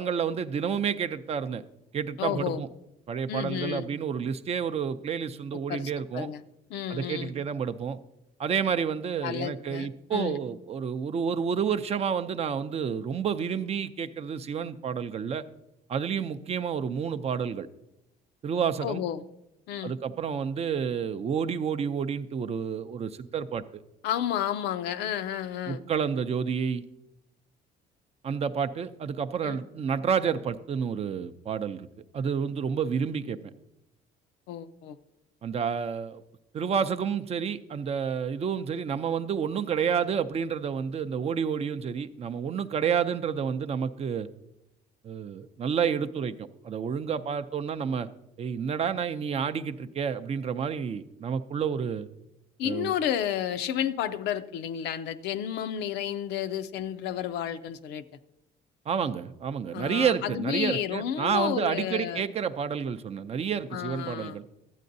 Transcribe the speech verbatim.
பாடல்கள்ல வந்து தினமுமே கேட்டுட்டு தான் இருந்தேன். கேட்டுட்டு தான் ஓஹோ! படுப்போம். பழைய பாடல்கள் ம்ஹ்ம். அப்படின்னு ஒரு லிஸ்ட்டே ஒரு பிளேலிஸ்ட் வந்து சூப்பர், ஓடிண்டே இருக்கும். சூப்பர்ங்க. ம், அத ம். கேட்டுக்கிட்டே தான் படுப்போம். அதே மாரி வந்து எனக்கு நல்லதுங்க. இப்போ ம். ஒரு ஒரு ஒரு ஒரு வருஷமா வந்து நான் வந்து ரொம்ப விரும்பி கேட்கறது சிவன் பாடல்கள்ல, அதிலயும் முக்கியமா ஒரு மூணு பாடல்கள். திருவாசகம், ஓஹோ! ம். அதுக்கப்புறம் வந்து ஓடி ஓடி ஓடின்ட்டு ஒரு ஒரு சித்தர் பாட்டு. ஆமா, ஆமாங்க. அ, அ, அ. உட்கலந்த ஜோதியை அந்த பாட்டு. அதுக்கப்புறம் ம். நடராஜர் பத்துன்னு ஒரு பாடல் இருக்கு. அது வந்து ரொம்ப விரும்பி கேட்பேன். ஓஹோ! அந்த திருவாசகமும் சரி, அந்த இதுவும் சரி, நம்ம வந்து ஒண்ணும் கிடையாது அப்படின்றத வந்து அந்த ஓடி ஓடியும் சரி, நம்ம ஒண்ணும் கிடையாதுன்றத வந்து நமக்கு அ நல்லா எடுத்துரைக்கும். அத ஒழுங்கா பார்த்தோம்னா, நம்ம "ஏய் என்னடா நான் நீ ஆடிக்கிட்டு இருக்க?" அப்படின்ற மாரி நமக்குள்ள ஒரு அ இன்னொரு சிவன் பாட்டு கூட இருக்கு இல்லைங்களா? அந்த "ஜென்மம் நிறைந்தது சென்றவர் வாழ்கன்னு" சொல்லிட்டு. ஆமாங்க, ஆமாங்க. ஆ நெறைய இருக்கு, அதுவே நெறைய இருக்கு. ரொம்ப நான் வந்து ஒரு அடிக்கடி கேட்கிற பாடல்கள் சொன்னேன். நெறைய இருக்கு சிவன் ஆ பாடல்கள்.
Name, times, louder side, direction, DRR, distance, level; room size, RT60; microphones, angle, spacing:
voice 1, 0.0-1.6 1.9-2.7 3.1-6.3 6.9-8.0 8.4-15.4 15.9-17.7 18.4-19.0 19.8-23.8 25.7-26.8 28.2-31.9 32.1-33.4 35.4-36.2 36.5-44.3 45.0-48.1 48.4-52.1 52.6-52.9 58.9-64.4, right 7 dB, 40° right, 11 dB, 0.5 m, -29 dB
voice 2, 2.2-2.6 3.3-3.9 5.7-6.4 6.7-7.3 9.2-10.4 18.8-19.2 19.7-19.9 24.0-25.8 29.4-29.6 34.5-35.0 52.6-58.0 59.7-62.2 63.7-64.4, left 10 dB, 80° left, 10 dB, 0.5 m, -31 dB
12.5 x 8.4 x 2.6 m, 0.87 s
cardioid pair, 110°, 17 cm